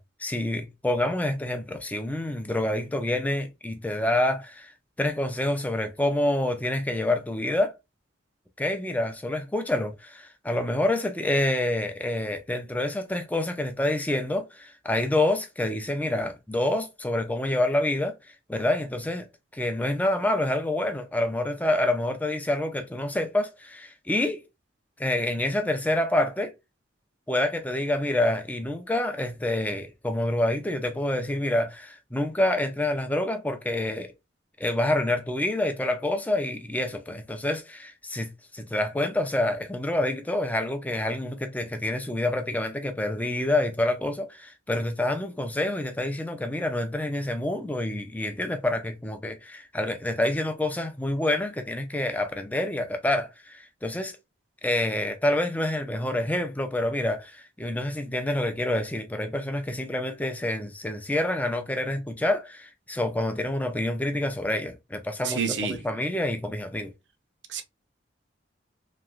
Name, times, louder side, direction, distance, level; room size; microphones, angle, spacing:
voice 1, 0.0-4.7 5.0-7.8 8.6-18.2 18.5-19.3 19.5-24.4 25.0-26.5 27.3-34.1 34.6-54.1 54.6-66.9, left 1 dB, 10° left, 0.5 m, -27 dB
voice 2, 65.2-65.8 67.5-67.6, right 6 dB, 65° right, 0.7 m, -28 dB
3.1 x 2.8 x 2.4 m
head